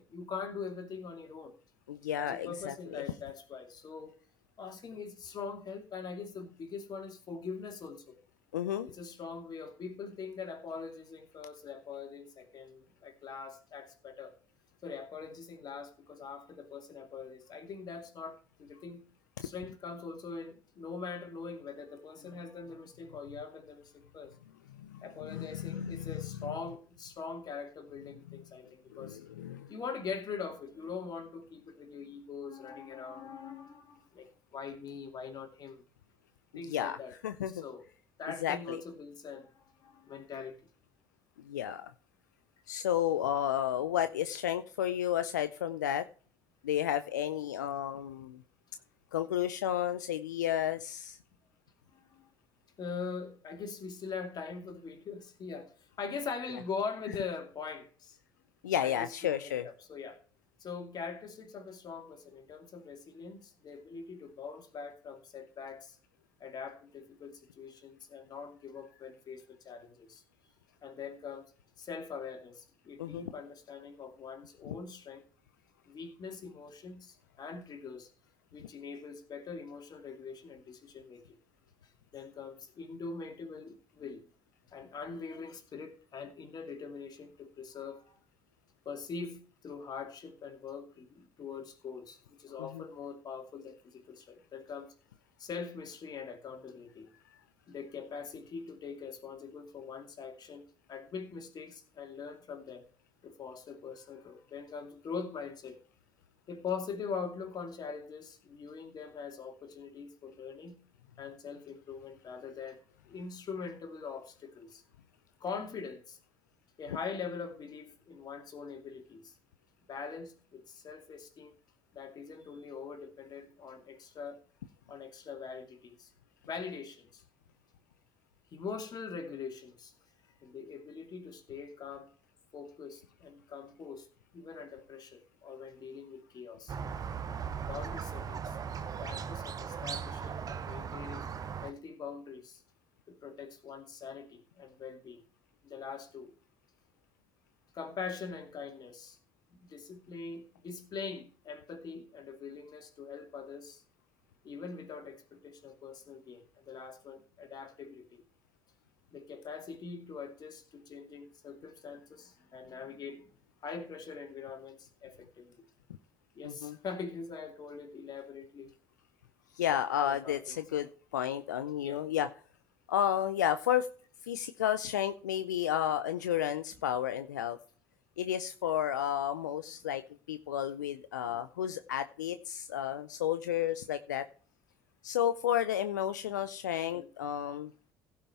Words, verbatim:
You can't do everything on your own. That's Yeah, a purpose in exactly. life. That's why. So asking is strong help, and I guess the biggest one is forgiveness also. Mm-hmm. It's a strong way of people think that apologizing first, apologizing second, like last, that's better. Sorry, apologizing last because after the person apologizes. I think that's not the thing. Strength comes also in no matter knowing whether the person has done the mistake or you have done the mistake first. Apologizing is a strong, strong character building things, I think, because you want to get rid of it. You don't want to keep it with your egos running around like why me, why not him, things like Yeah, that. So that thing exactly. also builds a mentality. Yeah. So, uh, what is strength for you aside from that? Do you have any um conclusions, ideas? Uh, I guess we still have time for the videos. Yeah, I guess I will Yeah. go on with the points. Yeah, I yeah, guess you sure, made it sure. up. So yeah. So characteristics of a strong person in terms of resilience, the ability to bounce back from setbacks, adapt to difficult situations, and not give up when faced with challenges. And then comes self-awareness, a deep Mm-hmm. understanding of one's own strength, weakness, emotions, and triggers, which enables better emotional regulation and decision making. Then comes indomitable will, an unwavering spirit and inner determination to preserve, perceive through hardship and work towards goals, which is Mm-hmm. often more powerful than physical strength. Then comes self mystery and accountability, the capacity to take responsible for one's action, admit mistakes, and learn from them to foster personal growth. Then comes growth mindset, a positive outlook on challenges, viewing them as opportunities for learning and self improvement rather than instrumentable obstacles. Confidence, a high level of belief in one's own abilities, balanced with self esteem that isn't only over dependent on extra on extra validities. Validations. Emotional regulations, the ability to stay calm, focused, and composed even under pressure or when dealing with chaos. Boundary settings, the practice of establishing and maintaining healthy boundaries to protect one's sanity and well being. The last two, compassion and kindness, discipline, displaying empathy and a willingness to help others even without expectation of personal gain. And the last one, adaptability, the capacity to adjust to changing circumstances and navigate high pressure environments effectively. Yes, Mm-hmm. I guess I have told it elaborately Yeah, uh, all my that's a things. Yeah, good point on yeah, you. Yeah. Uh, yeah, for physical strength, maybe uh, endurance, power, and health. It is for uh, most likely people with uh, who's athletes, uh, soldiers like that. So for the emotional strength, um,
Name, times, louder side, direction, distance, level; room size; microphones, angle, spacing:
voice 1, 0.0-1.6 2.2-4.2 4.6-8.2 8.9-14.3 14.8-19.1 19.4-24.3 25.0-35.8 36.5-37.1 37.5-37.8 38.2-40.6 51.9-52.3 52.8-58.2 58.8-60.2 60.6-66.0 66.4-70.2 70.8-71.5 71.8-75.2 75.9-78.1 78.5-81.4 81.8-84.3 84.7-88.2 88.8-94.9 95.4-97.1 97.7-102.9 103.2-105.8 106.5-110.8 111.2-114.8 115.4-116.2 116.8-119.4 119.9-121.6 121.9-124.4 124.9-126.1 126.5-127.2 128.5-129.9 130.4-132.1 132.5-134.1 134.3-136.8 137.7-141.2 141.6-142.6 143.1-145.2 145.6-146.3 147.7-149.2 149.6-153.8 154.4-158.2 159.1-163.3 163.6-165.6 166.3-168.7 170.0-170.8 171.8-172.0 181.3-181.4 186.9-187.1, left 5 dB, 45° left, 2.5 m, -43 dB
voice 2, 1.9-3.0 8.5-8.9 24.7-26.1 26.4-26.5 29.0-29.7 36.7-37.0 37.2-37.6 38.4-38.8 41.4-41.9 42.7-46.1 46.6-48.4 49.1-51.2 58.6-59.6 73.0-73.2 74.7-74.8 92.6-92.8 166.4-166.8 169.5-172.3 172.9-173.9 174.2-177.6 178.2-180.0 180.3-184.3 185.0-187.7, left 11 dB, 85° left, 0.5 m, -32 dB
Squeak, 136.7-141.7, right 7 dB, 40° right, 1.1 m, -38 dB
16.0 x 5.6 x 4.4 m
hypercardioid pair, 55°, 9 cm